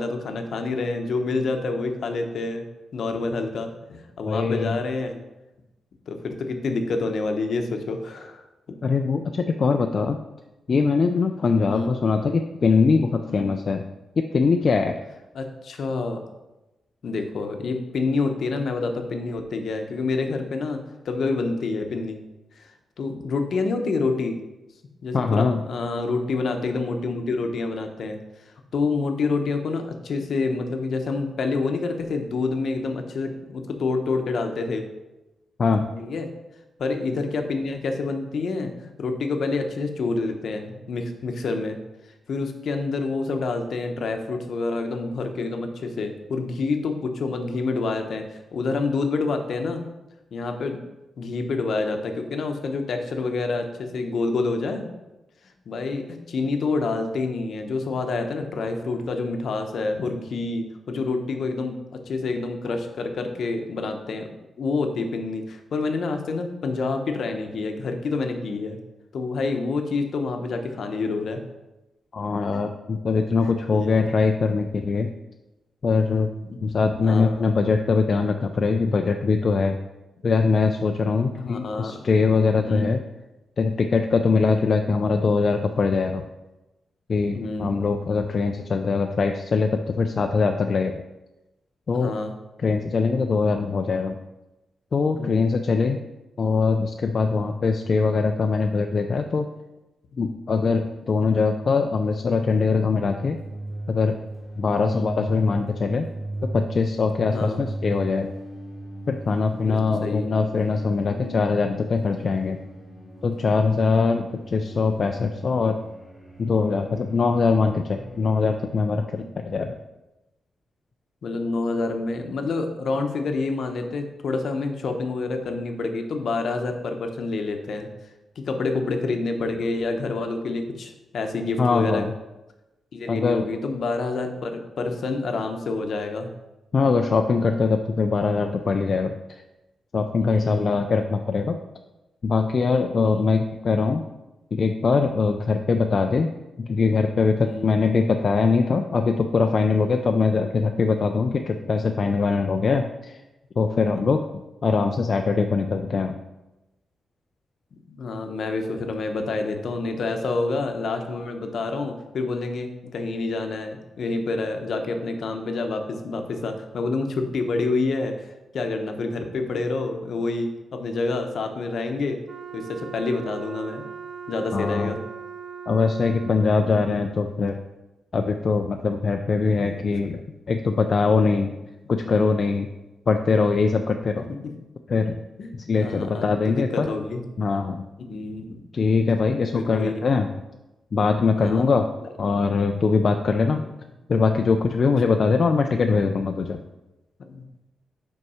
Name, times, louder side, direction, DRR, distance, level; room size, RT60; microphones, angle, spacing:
voice 1, 0.0-2.6 2.9-5.2 6.1-8.4 11.7-11.9 13.3-13.5 15.3-16.2 17.0-20.8 21.0-22.2 22.5-22.7 23.0-24.4 25.0-28.2 28.7-34.9 35.9-36.3 36.8-41.8 42.3-49.8 50.3-50.8 51.2-54.8 55.7-61.8 62.1-64.3 64.6-68.8 69.1-71.4 73.7-74.0 76.4-76.6 76.9-77.4 81.4-81.9 82.7-82.9 84.4-84.6 87.3-87.7 91.9-92.3 95.2-95.5 101.3-101.5 104.8-105.1 107.3-107.6 109.7-110.4 111.0-111.4 113.5-113.8 116.9-117.0 121.2-127.9 128.4-132.1 132.9-136.3 140.2-140.7 143.0-143.3 147.4-147.7 153.7-154.0 157.7-172.2 172.5-173.9 174.3-175.0 176.6-177.0 179.5-179.8 182.1-182.3 183.3-183.6 185.4-187.2 188.1-188.6 189.5-189.9 191.3-191.7 195.1-195.2 197.3-197.4, left 3 dB, 60° left, 5 dB, 0.8 m, -28 dB
voice 2, 4.2-4.8 8.8-10.2 10.7-13.9 14.2-15.0 25.1-25.6 35.6-35.8 72.1-75.1 75.8-76.3 76.6-79.8 80.2-83.0 83.6-86.3 87.1-91.0 91.9-92.1 92.6-94.2 94.9-96.0 96.4-99.5 100.2-103.4 103.9-104.2 104.6-106.1 106.4-108.3 109.1-112.6 113.2-115.8 116.4-119.0 119.4-119.8 131.6-132.1 133.1-133.5 136.7-139.4 139.9-141.6 142.2-144.0 144.5-146.3 146.6-153.2 153.6-156.2 174.5-174.9 175.7-177.6 178.1-180.2 180.5-181.5 181.9-182.7 183.1-184.3 184.9-185.2 185.7-186.9 187.4-187.9 188.7-190.3 190.9-191.9 192.2-193.6 194.1-196.6, left 4 dB, 40° left, 5 dB, 0.3 m, -22 dB
sound 1, 103.1-118.6, right 1 dB, 5° left, 1.1 m, -38 dB
Wind instrument woodwind instrument, 172.3-176.9, right 7 dB, 40° right, 0.3 m, -39 dB
5.5 x 4.6 x 5.5 m, 1.0 s
wide cardioid pair, 165°, 0 cm